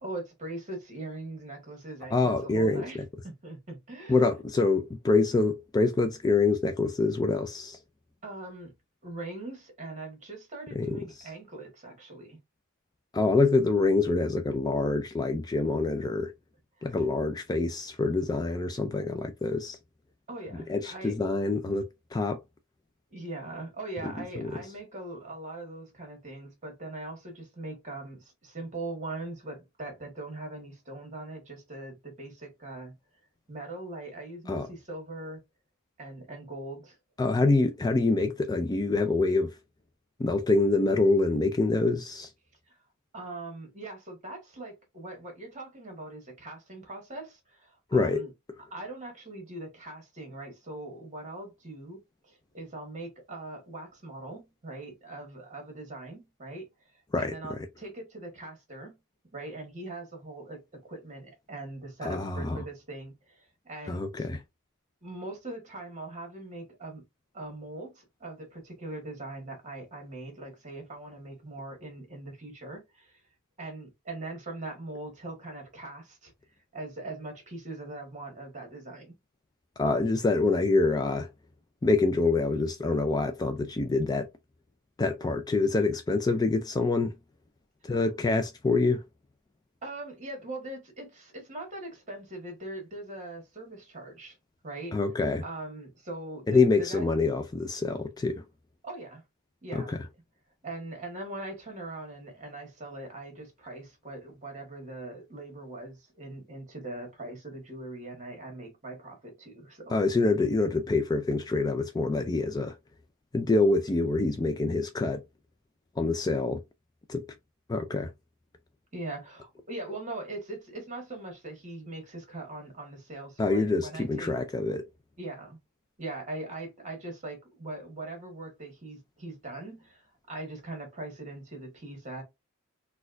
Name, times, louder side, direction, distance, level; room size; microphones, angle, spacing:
voice 1, 0.0-4.1 8.2-8.7 9.0-12.4 20.3-21.2 23.1-32.9 33.5-35.4 36.0-37.0 42.7-42.8 43.1-48.3 48.7-56.7 57.2-59.0 59.3-64.3 65.0-67.0 67.3-73.1 73.6-76.3 76.7-79.2 89.8-94.4 94.6-95.0 95.4-97.1 98.8-99.2 99.6-100.0 100.6-110.0 118.9-124.3 125.2-125.6 126.0-132.2, right 2 dB, 35° right, 1.5 m, -41 dB
voice 2, 2.1-3.1 4.1-7.8 10.8-11.0 13.1-16.3 16.8-19.8 20.7-22.4 24.0-24.5 34.5-34.7 37.2-39.6 40.2-42.3 47.9-48.3 57.1-57.7 62.0-62.6 63.9-64.4 79.8-81.3 81.8-84.3 85.0-87.1 87.8-89.0 94.9-95.4 96.5-98.4 99.7-100.0 109.9-112.7 113.3-115.2 116.0-116.6 117.1-117.3 117.7-118.1 123.4-124.8, left 3 dB, 20° left, 0.3 m, -26 dB
4.1 x 2.3 x 2.5 m
head